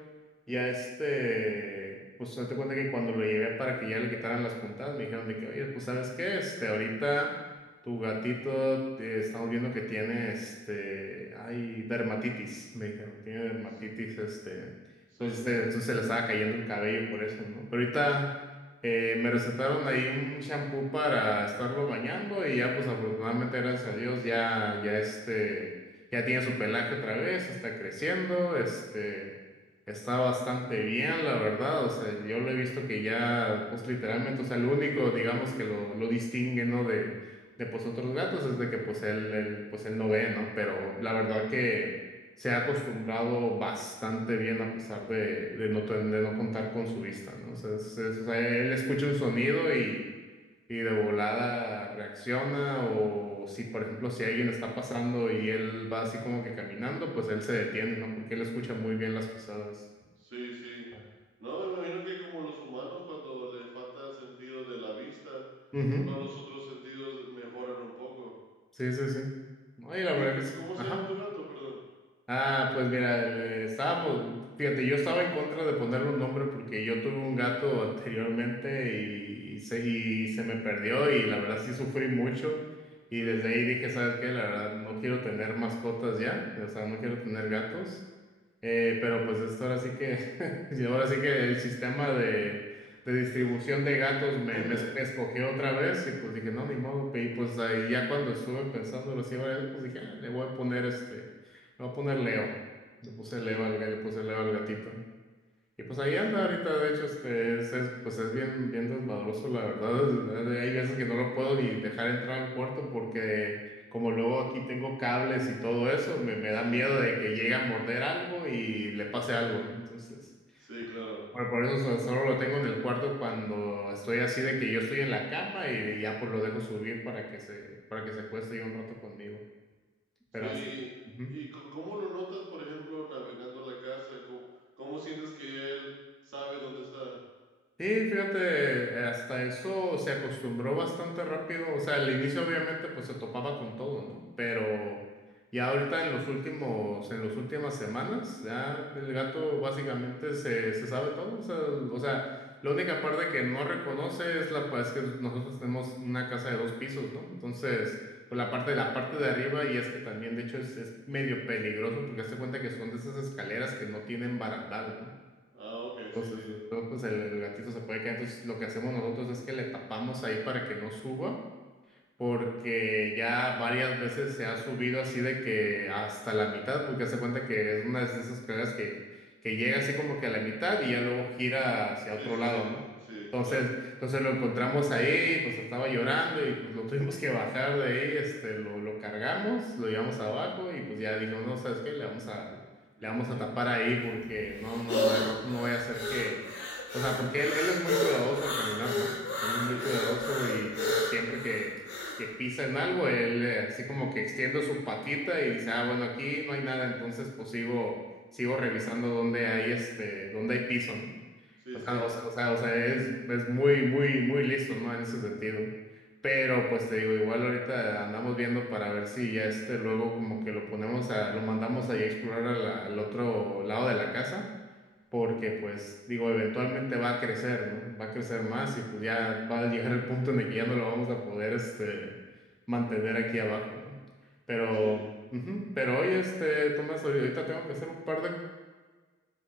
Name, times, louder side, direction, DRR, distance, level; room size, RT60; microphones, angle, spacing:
voice 1, 0.5-7.3 7.8-14.7 15.2-18.3 18.8-25.7 26.1-29.3 29.9-37.1 37.6-41.9 42.4-50.0 50.7-59.7 65.7-66.1 68.7-69.3 69.8-70.5 70.8-71.0 72.3-82.6 83.1-88.0 88.6-101.2 101.8-102.5 103.0-105.0 105.8-113.5 113.9-120.2 121.3-129.4 130.3-130.7 131.2-131.4 137.8-145.0 145.5-152.2 152.6-157.9 158.3-165.1 166.1-171.3 172.2-179.0 179.4-182.8 183.3-183.7 184.0-192.5 193.0-196.4 196.9-199.1 199.4-201.7 202.2-208.0 208.3-211.1 211.9-215.7 216.2-224.4 225.1-232.1 232.7-234.0 234.5-235.0 235.3-238.4, equal, ahead, -2 dB, 0.4 m, -31 dB
voice 2, 15.1-15.5 59.7-59.8 60.2-60.9 61.4-65.4 66.1-68.3 70.1-70.3 70.5-71.8 83.2-83.4 93.4-93.5 94.5-94.9 103.3-103.6 116.6-116.9 120.6-121.3 130.4-130.9 131.3-134.4 134.8-135.9 136.2-137.2 158.3-158.5 165.5-166.5 182.2-183.6 193.0-193.1 199.6-199.9 211.6-212.1 234.8-235.1, right 1 dB, 80° right, -3 dB, 0.7 m, -40 dB
sound 1, 194.0-202.3, left 1 dB, 60° left, 0.5 m, -32 dB
4.3 x 2.5 x 2.5 m, 1.3 s
head